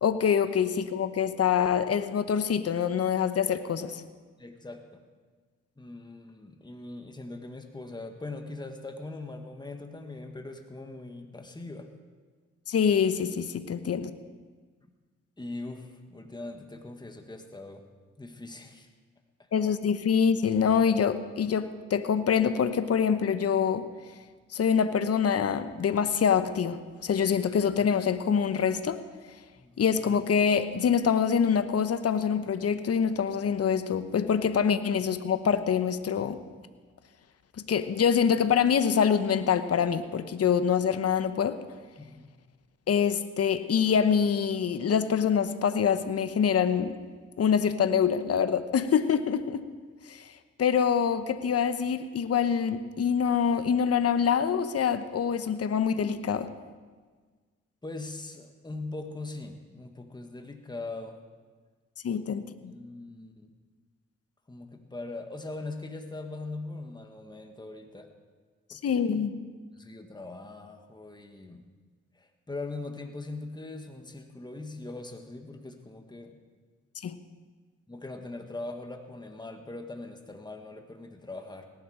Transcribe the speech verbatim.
Ok, ok, sí, como que está, es motorcito, no, no dejas de hacer cosas. Exacto. Mm, y, y siento que mi esposa, bueno, quizás está como en un mal momento también, pero es como muy pasiva. Sí, sí, sí, sí, te entiendo. Y uff, últimamente te confieso que ha estado difícil. Eso es difícil, ¿no? Y yo, y yo te comprendo porque, por ejemplo, yo soy una persona demasiado activa. O sea, yo siento que eso tenemos en común resto. Y es como que si no estamos haciendo una cosa, estamos en un proyecto y no estamos haciendo esto, pues porque también eso es como parte de nuestro, pues que yo siento que para mí eso es salud mental para mí, porque yo no hacer nada no puedo. Este, y a mí las personas pasivas me generan una cierta neura, la verdad. Pero, ¿qué te iba a decir? Igual, y no, y no lo han hablado, o sea, o es un tema muy delicado. Pues un poco sí, un poco es delicado. Sí, te entiendo. Mm, como que para, o sea, bueno, es que ella está pasando por un mal momento ahorita, porque Sí, consiguió trabajo y... Pero al mismo tiempo siento que es un círculo vicioso, ¿sí? Porque es como que, sí. como que no tener trabajo la pone mal, pero también estar mal no le permite trabajar.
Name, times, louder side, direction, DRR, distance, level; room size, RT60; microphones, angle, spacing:
voice 1, 0.0-4.0 12.7-14.1 19.5-23.8 24.5-29.0 29.8-36.4 37.6-41.6 42.9-46.9 47.4-49.6 50.1-50.3 50.6-56.5 62.0-62.7 68.7-69.4 77.0-77.1, left 7 dB, 55° left, 11 dB, 1.1 m, -25 dB
voice 2, 4.4-5.0 5.8-11.9 15.4-17.8 18.2-18.9 29.6-29.8 42.0-42.3 57.8-61.2 62.1-62.2 62.6-63.5 64.5-68.1 68.7-69.0 69.8-71.6 72.2-76.4 77.9-81.7, left 2 dB, 15° left, 5 dB, 1.8 m, -41 dB
18.0 x 11.5 x 5.1 m, 1.5 s
supercardioid pair, 50°, 30 cm